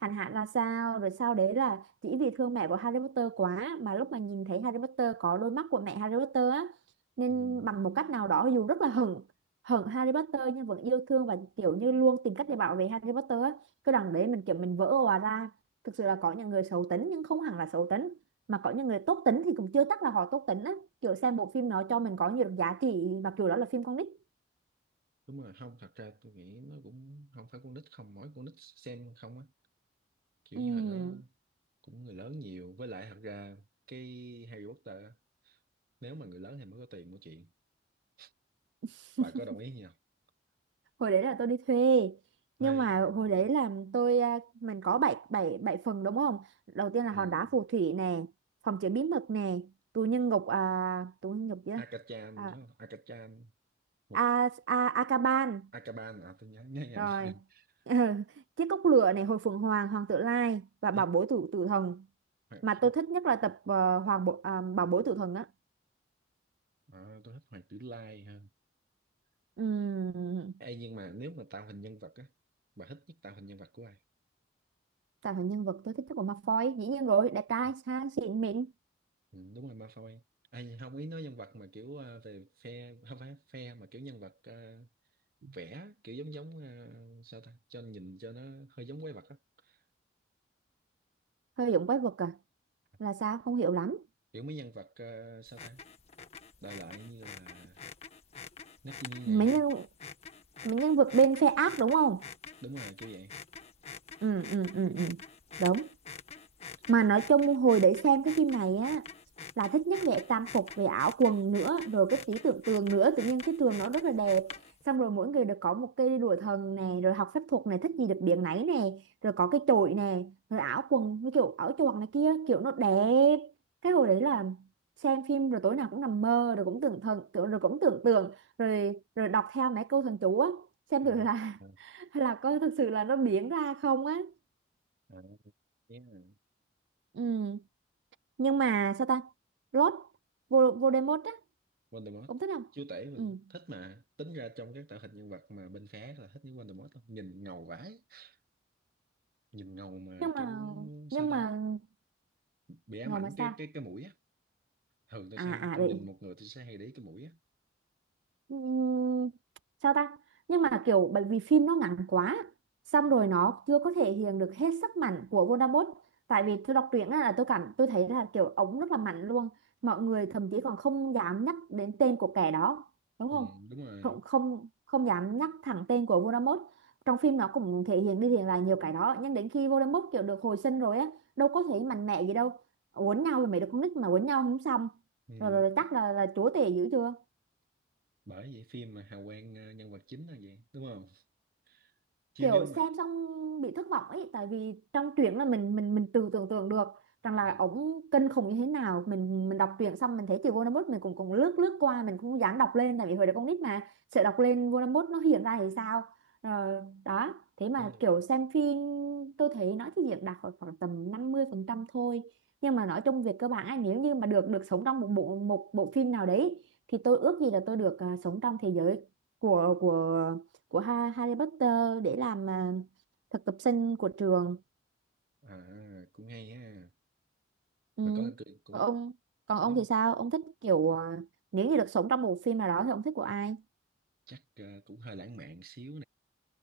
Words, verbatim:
Hạn hán là sao, rồi sau đấy là chỉ vì thương mẹ của Harry Potter quá mà lúc mà nhìn thấy Harry Potter có đôi mắt của mẹ Harry Potter á, Ừ. nên bằng một cách nào đó dù rất là hận hận Harry Potter nhưng vẫn yêu thương và kiểu như luôn tìm cách để bảo vệ Harry Potter á. Cái đằng đấy mình kiểu mình vỡ òa ra. Thực sự là có những người xấu tính nhưng không hẳn là xấu tính, mà có những người tốt tính thì cũng chưa chắc là họ tốt tính á. Kiểu xem bộ phim nó cho mình có nhiều giá trị mặc dù đó là phim con nít. Đúng rồi, không, thật ra tôi nghĩ nó cũng không phải con nít không, mỗi con nít xem không á, kiểu như là nó Ừ. cũng người lớn nhiều, với lại thật ra cái Harry Potter á, nếu mà người lớn thì mới có tiền mua chuyện, bà có đồng ý nhỉ? Hồi đấy là tôi đi thuê, nhưng mà Thuê. hồi đấy là tôi à, mình có bảy bảy bảy phần đúng không? Đầu tiên là hòn đá Ừ. phù thủy nè, phòng chứa bí mật nè, tù nhân ngục, à tù nhân ngục chứ, Akachan à, đúng không? Akachan. Một. A, A, Akaban, Akaban à, tôi nhớ nhớ nhầm. rồi. Chiếc cốc lửa này, hồi phượng hoàng, hoàng tử lai và bảo bối tử tử thần. Mà tôi thích nhất là tập ờ, hoàng bộ, à, bảo bối tử thần á. À, tôi thích Hoàng tử Lai hơn. Ừm, Ê, nhưng mà nếu mà tạo hình nhân vật á, bà thích nhất tạo hình nhân vật của ai? tạo thành nhân vật tôi thích nhất của Malfoy dĩ nhiên rồi, đẹp trai sang xịn mịn. Ừ, đúng rồi, Malfoy. Ai không, ý nói nhân vật mà kiểu ờ, về phe, không phải phe mà kiểu nhân vật ờ, vẽ kiểu giống giống ờ, sao ta, cho nhìn cho nó hơi giống quái vật á. Hơi giống quái vật à? Là sao không hiểu lắm. Kiểu mấy nhân vật ờ, sao ta, đại loại như là Nagini mấy nè. nhân mấy nhân vật bên phe ác đúng không? Đúng rồi, kiểu vậy. Ừ, ừ, ừ, ừ. Đúng. Mà nói chung hồi để xem cái phim này á là thích nhất về trang phục, về áo quần nữa, rồi cái tí tưởng tường nữa, tự nhiên cái trường nó rất là đẹp. Xong rồi mỗi người được có một cây đùa thần nè, rồi học phép thuật này, thích gì được điểm nấy nè, rồi có cái chổi nè, rồi áo quần với kiểu áo choàng này kia kiểu nó đẹp. Cái hồi đấy là xem phim rồi tối nào cũng nằm mơ, rồi cũng tưởng thần tưởng rồi cũng tưởng tượng, rồi rồi đọc theo mấy câu thần chú á, xem thử là À, là coi thực sự là nó biến ra không á. à, yeah. Ừ. Nhưng mà sao ta, Lord Vol- Voldemort á, Voldemort. ông thích không? Chúa tể Ừ. mình thích, mà tính ra trong các tạo hình nhân vật mà bên phá là thích nhất Voldemort lắm. Nhìn ngầu vãi, nhìn ngầu mà nhưng kiểu mà sao nhưng ta, mà bị ám ngồi mà ảnh cái sao? cái cái mũi á. Thường tôi À, sẽ à, tôi nhìn bị, một người tôi sẽ hay để ý cái mũi á. ừm, sao ta, nhưng mà kiểu bởi vì phim nó ngắn quá, xong rồi nó chưa có thể hiện được hết sức mạnh của Voldemort. Tại vì tôi đọc truyện á là tôi cảm tôi thấy là kiểu ống rất là mạnh luôn, mọi người thậm chí còn không dám nhắc đến tên của kẻ đó, đúng Ừ, không? đúng rồi. Không không không dám nhắc thẳng tên của Voldemort. Trong phim nó cũng thể hiện đi hiện lại nhiều cái đó, nhưng đến khi Voldemort kiểu được hồi sinh rồi á, đâu có thể mạnh mẽ gì đâu, quấn nhau với mấy đứa con nít mà quấn nhau không xong. rồi, rồi, Ừ. rồi chắc là là chúa tể dữ chưa. Bởi vậy phim mà hào quang ờ, nhân vật chính là vậy đúng không, chứ nếu Kiểu mà xem xong bị thất vọng ấy, tại vì trong truyện là mình mình mình tự tưởng tượng được rằng là ổng kinh khủng như thế nào. Mình mình đọc truyện xong mình thấy chữ Voldemort mình cũng cũng lướt lướt qua, mình cũng không dám đọc lên tại vì hồi đó con nít mà sợ đọc lên Voldemort nó hiện ra thì sao. Rồi đó, thế đúng mà rồi. kiểu xem phim tôi thấy nó chỉ diễn đạt khoảng, khoảng tầm năm mươi phần trăm thôi. Nhưng mà nói chung về cơ bản ấy, nếu như mà được được sống trong một bộ một bộ phim nào đấy thì tôi ước gì là tôi được à, sống trong thế giới của của của Ha- Harry Potter để làm à, thực tập sinh của trường. À, cũng hay ha. Ừ. Mà có cười Còn cũng ông còn ông thì có. sao, ông thích kiểu à, nếu như được sống trong một phim nào đó thì ông thích của ai? Chắc ờ, cũng hơi lãng mạn xíu nè,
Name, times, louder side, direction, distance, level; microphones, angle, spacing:
voice 1, 0.0-6.7 7.2-9.2 9.6-15.5 15.8-18.2 18.5-24.2 30.6-31.2 38.8-39.3 41.0-42.2 42.6-46.5 46.7-48.3 48.6-49.7 49.9-51.8 52.4-52.5 54.1-55.7 57.0-57.3 57.9-58.3 58.6-62.0 62.6-65.5 69.6-70.5 75.2-78.7 91.6-92.4 93.0-94.0 99.3-99.9 100.6-102.3 104.2-105.2 105.6-105.9 106.9-109.1 109.6-114.5 114.9-123.5 123.8-124.6 125.0-130.7 130.9-134.3 137.2-137.6 138.4-139.3 139.7-140.1 140.5-141.4 142.3-142.6 143.2-143.4 150.2-151.8 153.1-153.5 155.4-156.1 158.5-159.3 159.8-160.2 160.5-162.5 162.9-165.9 166.3-169.5 169.8-172.9 173.2-173.5 174.0-176.7 177.1-182.6 183.0-184.9 185.4-187.2 192.4-197.0 197.2-206.1 206.4-212.3 212.6-216.6 216.9-219.0 219.4-220.4 220.7-222.9 223.3-224.6 228.0-228.3 228.7-229.1 229.5-231.3 231.5-233.6, right 6 dB, 85° right, 0.4 m, -29 dB
voice 2, 7.3-7.7 25.3-29.5 30.4-31.3 31.9-35.2 35.4-35.6 36.0-37.5 38.2-38.3 39.2-40.0 42.6-43.4 47.1-47.5 51.7-53.5 54.1-54.2 55.7-57.6 60.9-61.0 62.5-63.0 66.9-68.5 70.6-72.3 72.8-74.0 79.3-80.2 80.5-84.9 85.5-89.4 89.6-89.8 94.3-95.8 96.6-97.8 98.8-99.6 102.6-103.3 131.0-131.3 131.6-131.8 135.1-135.4 135.9-136.4 141.9-142.3 142.7-148.4 149.5-151.5 152.7-154.2 155.1-157.4 173.3-174.2 185.3-185.6 188.3-191.2 191.7-191.9 192.3-192.9 197.5-197.8 207.8-208.1 225.4-226.9 228.0-228.8 229.6-229.9 234.3-236.0, right 2 dB, 55° right, 1.0 m, -46 dB
sound 1, 95.5-114.9, left 5 dB, 35° left, 1.7 m, -47 dB
head